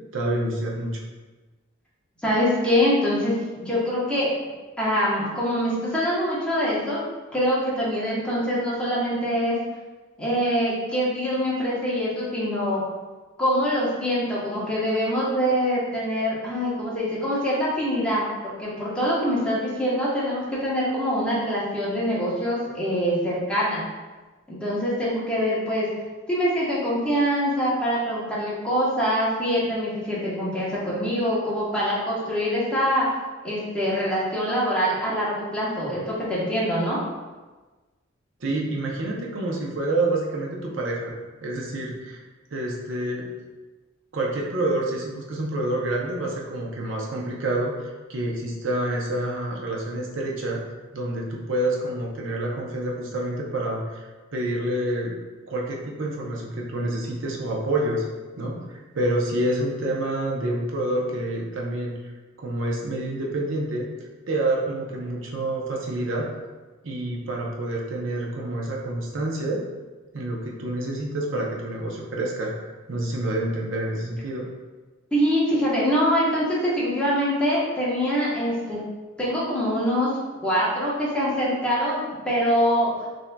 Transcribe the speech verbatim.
te va a beneficiar mucho. ¿Sabes qué? Entonces, yo creo que, am, como me estás hablando mucho de eso, creo que también entonces no solamente es eh, qué Dios me ofrece y eso, sino cómo lo siento, como que debemos de tener, ay, ¿cómo se dice? Como cierta afinidad, porque por todo lo que me estás diciendo, tenemos que tener como una relación de negocios eh, cercana. Entonces tengo que ver, pues, si me siento en confianza para preguntarle cosas, si él también se siente en confianza conmigo, como para construir esa, este, relación laboral a largo plazo. Es lo que te entiendo, ¿no? Sí, imagínate como si fuera básicamente tu pareja. Es decir, este, cualquier proveedor, si es buscas un proveedor grande, va a ser como que más complicado que exista esa relación estrecha donde tú puedas como tener la confianza justamente para pedirle cualquier tipo de información que tú necesites o apoyos, ¿no? Pero si es un tema de un proveedor que también, como es medio independiente, te va a dar como que mucha facilidad y para poder tener como esa constancia en lo que tú necesitas para que tu negocio crezca. No sé si me doy a entender en ese sentido. Sí, fíjate, no, entonces definitivamente tenía, este, tengo como unos cuatro que se acercaron, pero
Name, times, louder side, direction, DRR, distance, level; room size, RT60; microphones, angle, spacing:
voice 1, 0.1-1.0 38.4-42.2 42.5-43.3 44.1-50.6 50.9-55.1 55.5-58.0 58.4-61.9 62.4-63.9 64.3-66.3 66.8-69.6 70.1-74.5, right 1 dB, 70° right, -2 dB, 0.6 m, -28 dB
voice 2, 2.2-4.3 4.8-7.0 7.3-9.6 10.2-12.8 13.4-23.8 24.5-25.9 26.3-33.0 33.4-37.0 75.1-78.8 79.2-80.1 80.4-83.0, equal, 5° left, -8 dB, 0.9 m, -24 dB
5.7 x 2.6 x 2.2 m, 1.3 s
head